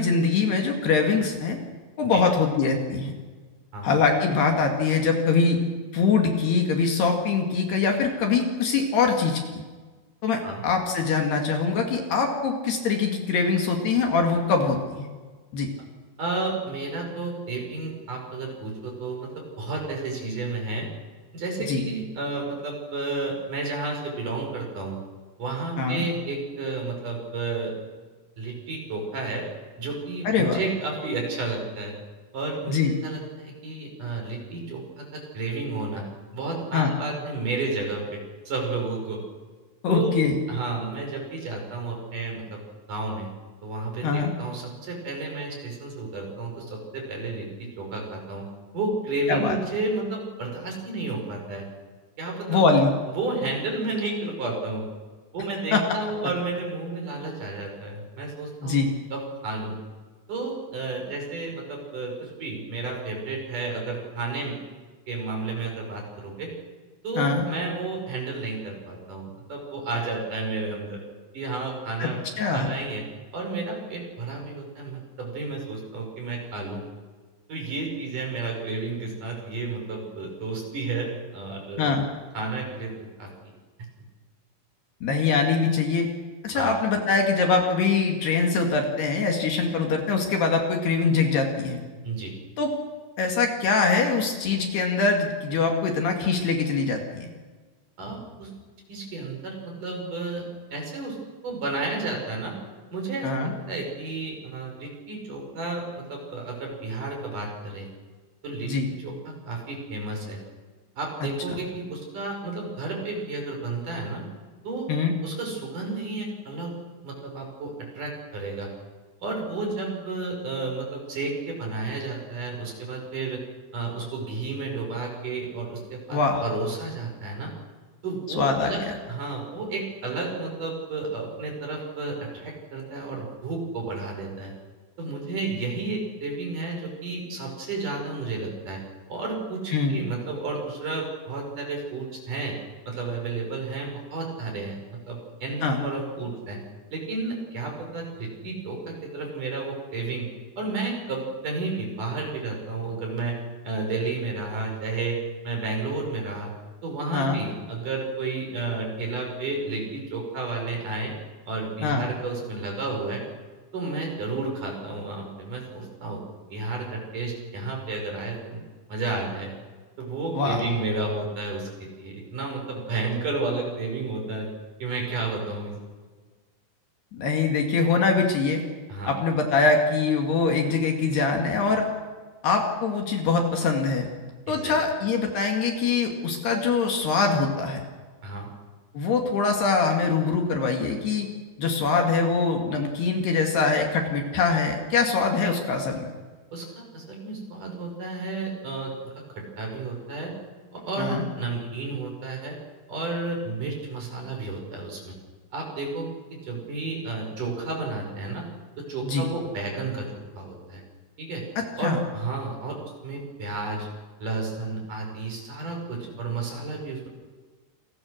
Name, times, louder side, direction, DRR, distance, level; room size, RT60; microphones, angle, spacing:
voice 1, 0.0-1.6 2.0-3.1 3.8-5.6 5.9-9.4 10.2-15.1 15.5-15.7 21.7-21.8 25.8-26.0 30.2-30.6 32.7-33.0 36.7-36.9 39.8-40.4 44.0-44.3 49.3-49.6 52.5-52.9 55.7-55.8 58.6-58.9 67.2-67.4 72.0-72.1 72.4-72.7 81.8-82.1 85.0-86.1 86.4-91.8 92.6-92.7 93.2-97.3 103.2-103.5 108.6-108.9 111.5-111.6 114.9-115.1 126.1-126.4 128.4-128.7 139.7-140.0 145.6-145.8 157.1-157.4 161.8-162.1 170.3-170.6 177.1-178.6 179.1-181.9 182.4-184.1 184.5-187.8 188.9-191.3 191.6-196.1 201.0-201.3 209.0-209.3 211.8-212.0, left 4 dB, 60° left, 3 dB, 4.0 m, -23 dB
voice 2, 16.2-20.9 21.3-25.0 25.4-27.7 28.4-29.4 29.8-31.9 32.3-36.0 36.3-39.2 39.9-40.2 40.5-42.6 42.9-43.3 43.6-48.5 48.7-51.6 52.2-52.7 53.1-54.8 55.3-58.8 59.1-59.7 60.3-64.6 65.1-66.5 67.0-71.0 71.3-72.2 72.5-73.0 73.3-76.8 77.5-82.0 82.3-82.9 83.2-83.5 86.5-86.8 92.0-92.3 98.0-98.5 98.9-100.5 100.7-101.2 101.4-102.5 102.9-107.9 108.4-108.7 109.0-110.4 111.0-114.2 114.6-114.9 115.2-116.7 117.0-118.7 119.2-123.4 123.7-127.5 128.0-134.5 135.0-138.8 139.1-142.6 142.9-146.6 146.9-150.3 150.6-156.5 156.8-161.1 161.5-163.2 163.7-166.2 166.5-168.6 168.9-169.5 170.0-174.5 174.8-175.7 178.9-179.2 184.5-184.7 188.2-188.5 196.5-200.3 200.7-202.6 202.9-205.1 205.5-206.1 206.4-208.4 208.8-210.1 210.4-210.8 211.2-211.5 211.8-212.8 213.0-213.9 214.2-217.1, right 3 dB, 40° right, 1 dB, 6.7 m, -32 dB
29.0 x 23.5 x 6.6 m, 1.4 s
omnidirectional pair, 5.6 m